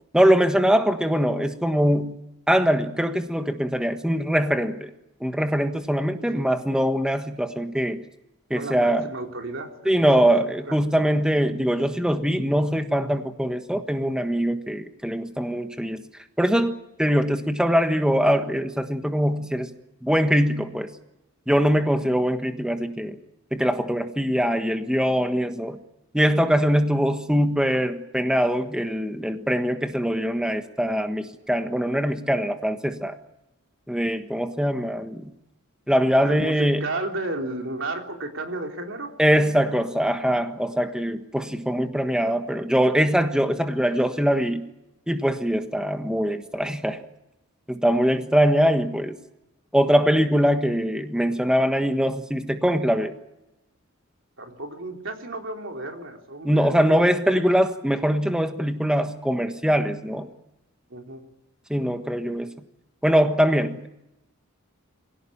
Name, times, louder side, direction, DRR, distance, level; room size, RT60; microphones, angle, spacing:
voice 1, 0.1-2.2 2.5-4.9 5.2-8.0 8.5-9.1 9.8-16.0 16.4-19.7 20.0-20.9 21.5-23.2 23.5-25.8 26.1-33.2 33.9-35.3 35.9-36.9 39.2-44.6 45.1-47.0 47.7-49.2 49.7-53.1 56.4-60.3 61.7-62.5 63.0-63.9, equal, 5° right, 6 dB, 1.4 m, -22 dB
voice 2, 8.5-10.3 10.6-10.8 36.2-39.1 54.4-57.1 60.9-61.2, right 2 dB, 60° right, 2 dB, 3.7 m, -33 dB
25.0 x 17.0 x 8.7 m, 0.91 s
head